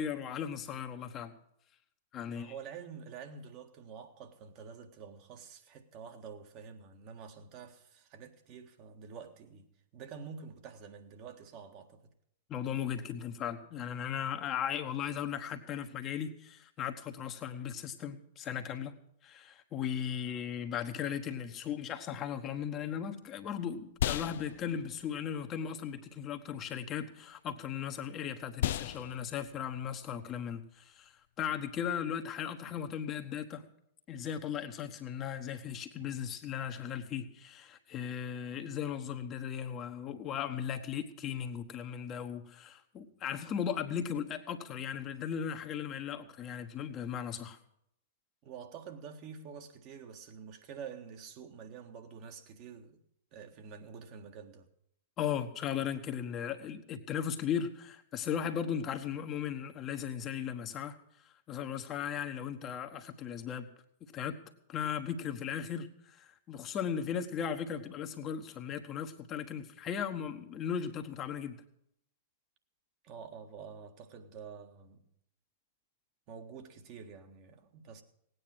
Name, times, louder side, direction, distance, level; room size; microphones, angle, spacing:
voice 1, 0.0-1.3 2.1-2.5 12.5-19.0 19.2-31.1 31.4-33.6 34.1-47.6 55.2-61.0 61.5-63.7 64.1-64.4 64.7-71.6, left 8 dB, 30° left, 1.2 m, -37 dB
voice 2, 2.2-12.1 48.4-53.0 53.3-54.7 73.0-75.1 76.3-78.0, right 6 dB, 40° right, 1.7 m, -48 dB
sound 1, 23.2-32.3, left 12 dB, 60° left, 0.5 m, -40 dB
17.5 x 9.5 x 6.2 m
figure-of-eight pair, 105°, 0 cm